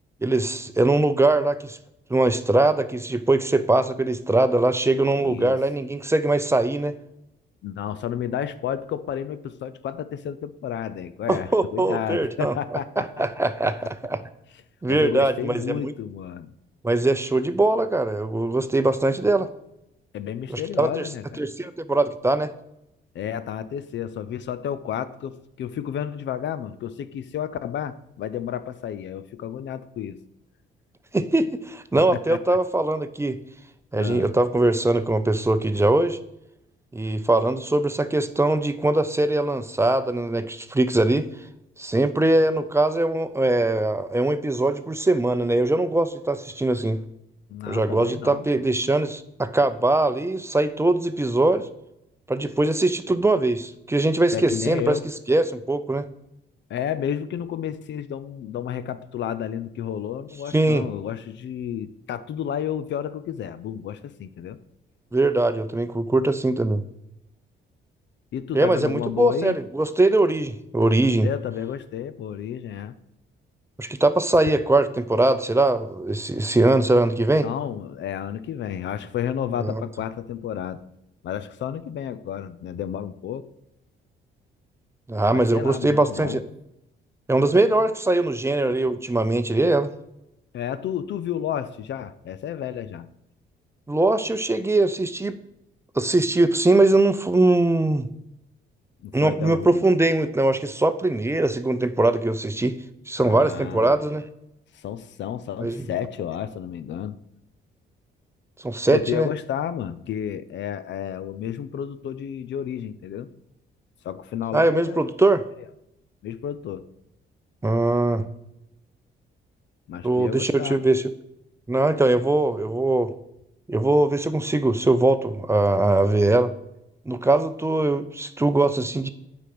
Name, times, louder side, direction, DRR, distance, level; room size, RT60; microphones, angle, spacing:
voice 1, 0.2-1.8 2.1-6.9 11.3-12.5 13.2-14.2 14.8-15.9 16.8-19.5 20.5-21.1 21.4-22.5 31.1-33.4 33.9-36.2 36.9-41.3 41.8-47.0 47.7-51.7 52.3-55.0 55.3-56.1 60.5-60.8 65.1-66.8 68.5-71.3 73.8-77.5 79.6-79.8 85.1-86.4 87.3-89.9 93.9-95.4 96.0-98.2 99.1-102.7 103.1-104.2 105.6-105.9 108.6-109.3 114.5-115.4 117.6-118.3 120.0-121.0 121.7-123.1 123.7-126.5 127.1-129.1, right 2 dB, 15° right, 11 dB, 0.6 m, -21 dB
voice 2, 5.1-5.6 7.6-13.1 14.9-16.5 20.1-21.4 23.1-30.2 32.1-32.4 34.0-34.3 47.5-48.4 54.3-55.0 56.7-64.6 68.3-69.6 71.2-72.9 77.4-80.8 81.2-83.5 85.3-86.4 90.5-93.1 99.0-99.8 103.2-103.9 104.7-107.2 108.9-113.3 114.0-115.0 116.2-116.8 119.9-120.8, left 9 dB, 65° left, 14 dB, 0.6 m, -31 dB
8.3 x 5.1 x 6.0 m, 0.83 s
cardioid pair, 90°, 20 cm